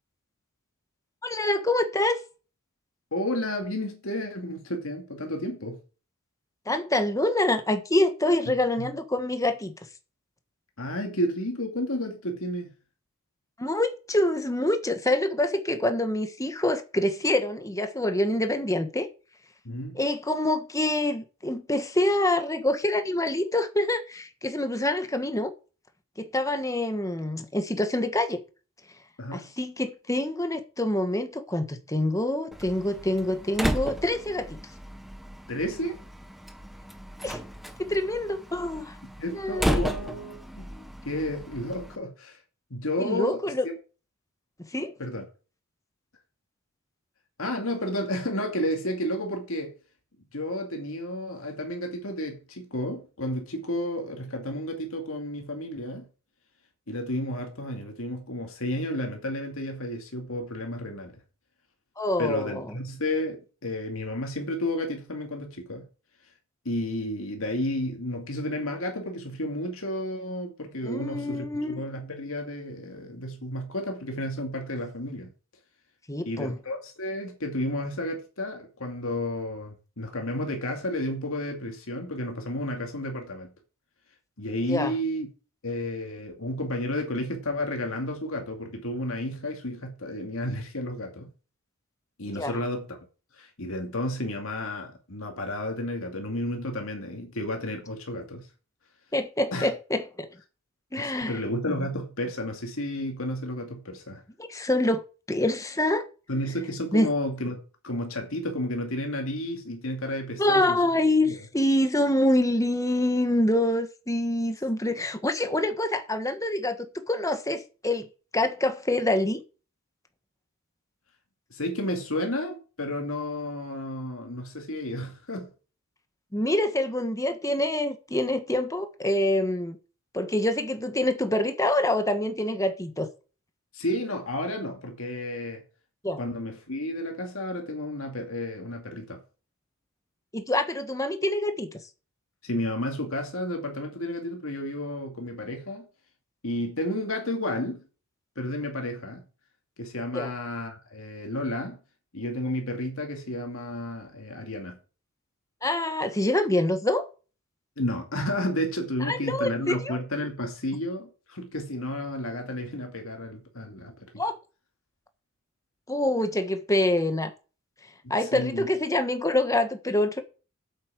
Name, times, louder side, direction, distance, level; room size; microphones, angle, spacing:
voice 1, 1.2-2.2 6.7-9.7 13.6-19.1 19.9-25.5 26.2-28.4 29.3-34.6 37.2-37.4 37.8-39.0 39.3-39.8 40.7-40.8 43.0-43.6 44.7-44.9 62.0-62.7 70.8-71.8 76.1-76.6 84.7-84.9 92.3-92.6 99.1-100.3 100.9-101.4 101.7-101.9 104.5-105.0 105.3-106.1 106.9-107.1 110.4-118.1 118.3-119.4 126.3-129.8 130.1-133.1 136.0-136.2 140.3-141.7 150.1-150.3 155.6-157.0 159.0-160.0 164.2-164.4 165.9-167.3 168.1-170.2, left 1 dB, 15° left, 1.3 m, -26 dB
voice 2, 3.1-5.8 8.8-8.9 10.8-12.7 19.6-20.0 29.2-29.5 35.5-36.0 39.2-40.7 41.0-42.4 42.7-43.4 45.0-45.2 47.4-49.7 50.3-56.1 56.9-61.2 62.2-65.8 66.6-75.3 76.3-83.5 84.4-85.3 85.6-91.3 92.2-93.0 93.3-98.5 99.5-99.7 101.0-104.2 106.3-110.8 111.2-111.3 121.5-125.5 133.7-135.6 136.2-139.2 142.4-145.9 146.4-147.8 148.4-149.2 149.8-151.8 152.1-154.8 157.8-164.1 168.0-168.7, left 1 dB, 70° left, 2.4 m, -32 dB
Slam, 32.5-42.0, equal, ahead, 0.9 m, -34 dB
8.2 x 8.2 x 6.3 m
head